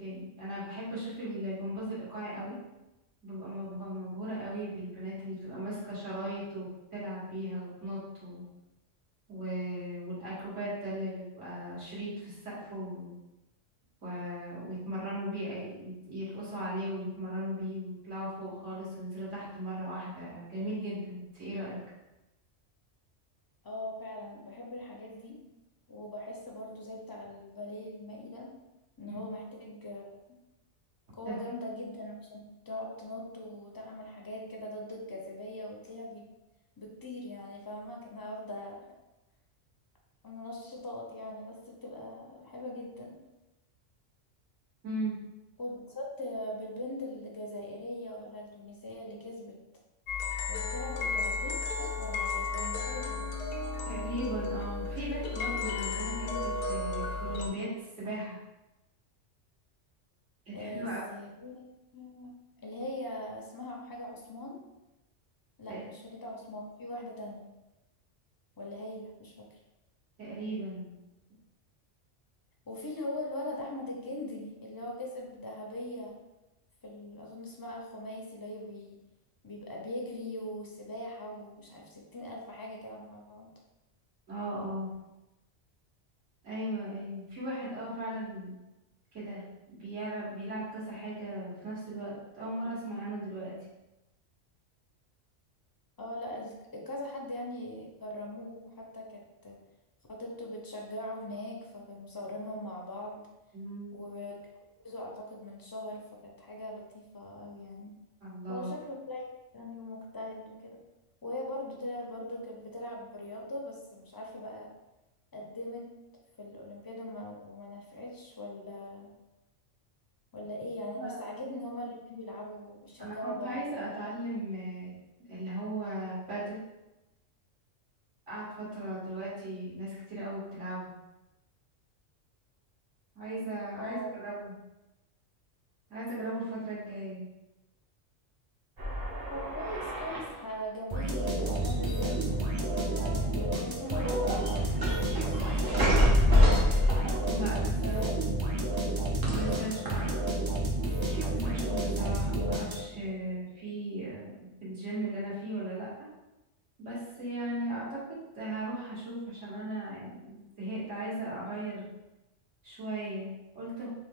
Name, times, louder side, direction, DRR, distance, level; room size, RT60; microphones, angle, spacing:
voice 1, 0.0-2.6 3.2-8.4 9.3-13.1 14.0-21.8 29.1-29.2 31.3-31.4 44.8-45.1 53.9-57.7 58.0-58.4 60.5-61.0 65.7-65.8 70.2-70.9 84.3-84.9 86.4-88.6 89.1-93.5 103.5-104.0 108.2-108.7 120.9-121.2 123.0-124.9 125.3-126.6 128.3-130.9 133.2-134.5 135.9-137.3 147.3-148.0 149.3-150.0 151.3-156.1 156.8-161.9 162.6-163.9, right 1 dB, 75° right, -8 dB, 1.9 m, -37 dB
voice 2, 23.6-25.4 25.9-28.5 29.0-30.1 31.1-36.3 36.8-38.8 40.2-43.2 45.6-49.6 50.5-53.3 60.5-61.6 61.9-62.3 62.6-64.6 65.6-67.5 68.6-69.3 72.7-76.2 76.8-79.0 79.4-83.5 96.0-99.6 100.1-103.2 103.9-104.4 104.8-107.9 108.5-109.3 109.5-110.8 111.2-114.7 115.3-115.9 116.4-119.1 120.3-123.8 133.8-134.2 139.3-142.6 143.0-147.0 147.8-148.1, left 1 dB, 25° left, -1 dB, 0.5 m, -41 dB
sound 1, 50.1-57.5, left 4 dB, 65° left, 0.9 m, -34 dB
sound 2, 138.8-140.5 141.7-142.3 142.6-143.2 143.6-147.5 149.2-150.1, left 1 dB, 50° right, 1.0 m, -28 dB
sound 3, 140.9-153.1, right 1 dB, 30° right, 0.5 m, -31 dB
3.6 x 3.3 x 3.6 m, 0.97 s
omnidirectional pair, 1.3 m